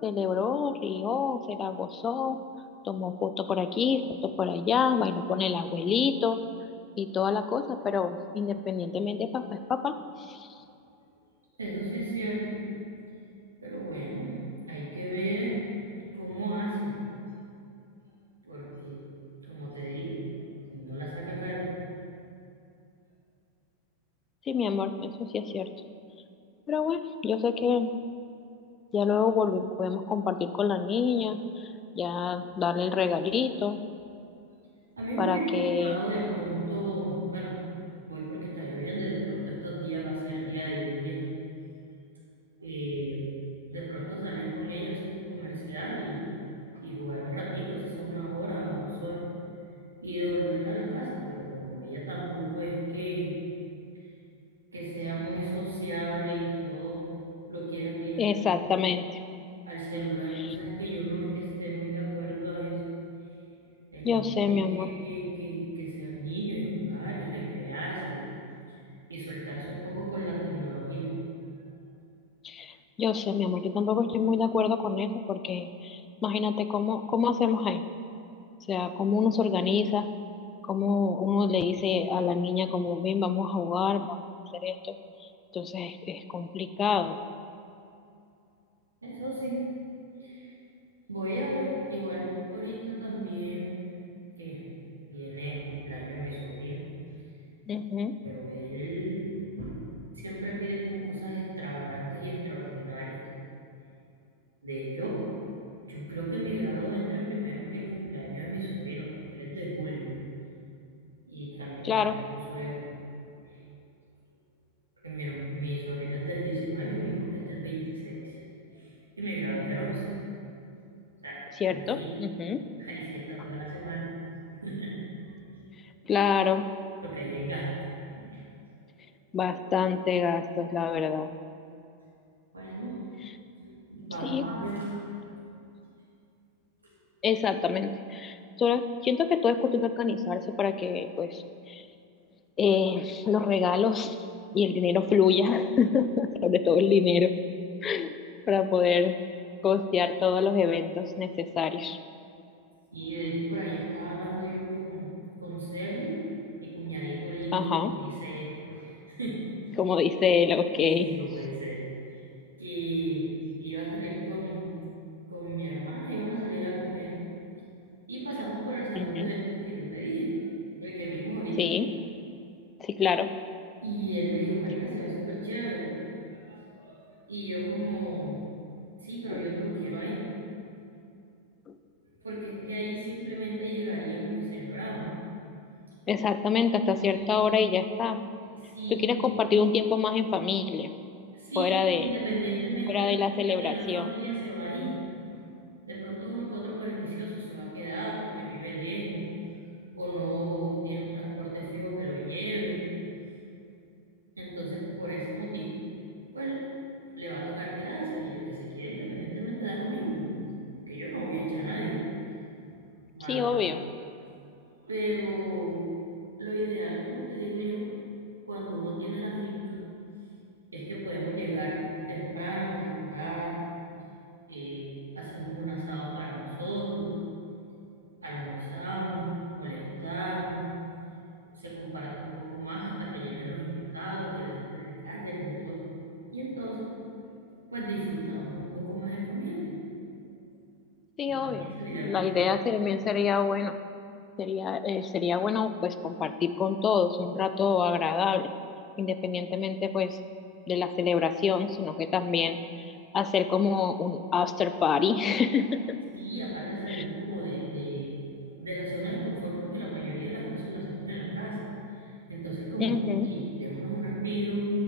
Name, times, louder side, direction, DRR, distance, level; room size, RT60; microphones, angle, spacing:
voice 1, 0.0-2.4 2.8-6.4 7.0-10.0 10.3-10.4 24.5-25.7 26.7-27.9 28.9-31.4 32.0-33.8 35.2-36.0 58.2-59.0 64.0-64.9 72.4-77.8 78.7-80.1 80.6-84.2 84.6-84.9 85.5-87.2 97.7-98.1 111.8-112.2 121.6-122.6 126.1-126.7 129.3-131.3 134.2-134.4 137.2-141.8 142.6-144.2 144.5-147.3 147.8-148.2 148.4-149.2 149.6-152.0 157.5-157.9 159.8-161.1 169.0-169.3 171.6-171.9 172.8-173.3 179.3-179.4 181.7-181.8 186.1-188.2 188.9-190.9 191.6-192.1 192.9-194.1 213.3-213.8 241.2-243.7 244.4-248.5 249.0-250.2 250.7-252.6 253.1-256.0 256.9-257.0 262.8-263.3, left 6 dB, 25° left, 10 dB, 0.5 m, -27 dB
voice 2, 11.6-12.7 13.6-14.4 14.7-15.6 16.1-17.0 18.4-19.0 19.4-20.2 20.7-21.7 35.0-37.6 38.1-41.2 42.6-43.2 43.7-49.2 50.0-53.4 54.7-57.0 57.4-58.6 59.6-62.9 63.9-68.3 68.8-71.1 89.0-89.7 90.1-90.5 91.1-93.8 94.4-94.6 95.1-96.8 98.2-99.2 99.6-99.8 100.1-103.2 104.6-105.2 105.9-110.1 111.3-112.9 113.5-113.6 115.0-118.9 119.2-120.0 121.2-121.4 121.7-122.1 122.8-124.2 124.6-125.0 125.3-125.5 127.0-127.7 128.2-128.4 132.5-133.0 133.6-134.9 135.2-135.4 136.8-136.9 152.9-155.1 155.4-156.2 156.6-159.4 160.8-161.8 162.6-163.3 163.6-164.8 165.3-167.2 168.1-170.4 170.8-171.7 173.8-177.0 177.3-178.5 179.0-180.2 182.2-185.2 187.0-187.6 188.6-189.4 191.3-193.2 193.5-195.0 195.3-195.4 195.8-199.3 199.9-202.8 204.4-205.8 206.3-206.6 207.1-210.3 210.7-212.0 213.1-213.6 214.9-215.8 216.4-217.9 218.4-219.8 220.7-223.6 224.5-224.9 225.1-227.2 228.2-230.7 231.6-235.8 236.3-236.9 237.7-239.8 240.1-240.2 241.3-242.3 256.1-261.6 261.9-264.7, right 1 dB, 75° right, -4 dB, 2.4 m, -34 dB
10.0 x 6.8 x 5.0 m, 2.5 s
figure-of-eight pair, 90°, 0 cm